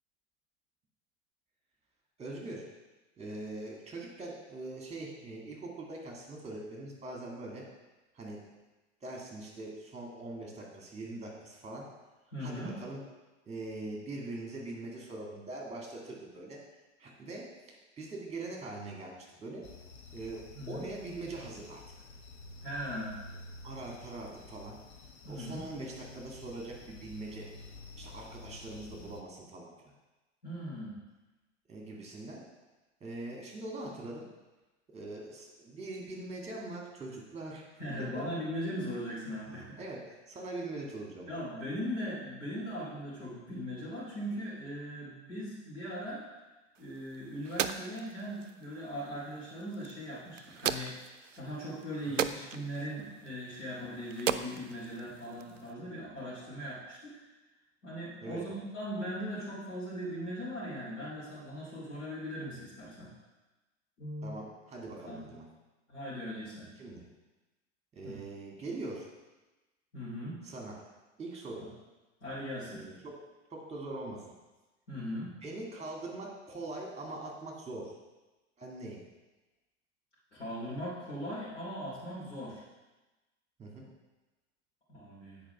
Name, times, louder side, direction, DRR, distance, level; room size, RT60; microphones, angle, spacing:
voice 1, 2.2-2.7 3.2-7.6 8.2-8.4 9.0-11.9 12.4-13.0 13.5-16.6 17.0-19.7 20.1-21.8 23.6-24.8 25.2-27.5 28.0-29.9 31.7-32.4 33.0-34.3 34.9-37.6 38.0-38.2 39.5-41.4 52.0-52.3 58.2-58.4 64.2-65.5 66.8-67.1 67.9-69.1 70.4-70.8 71.2-71.7 72.7-74.3 75.2-77.9 78.6-79.0 83.6-83.9, right 2 dB, 15° right, -1 dB, 2.0 m, -42 dB
voice 2, 12.3-12.7 20.5-20.8 22.6-23.2 25.2-25.6 30.4-31.0 37.8-39.8 41.3-46.2 46.8-50.9 51.3-57.2 57.8-63.1 64.0-64.4 65.0-65.2 65.9-66.7 68.0-68.2 69.9-70.4 71.6-71.7 72.2-72.8 74.9-75.3 80.3-82.6 84.9-85.4, equal, 75° left, -9 dB, 3.2 m, -39 dB
sound 1, 19.6-29.2, left 3 dB, 55° left, 1.2 m, -50 dB
sound 2, 46.7-55.7, right 8 dB, 85° right, 0.5 m, -39 dB
8.8 x 4.8 x 5.6 m, 1.1 s
figure-of-eight pair, 90°, 37 cm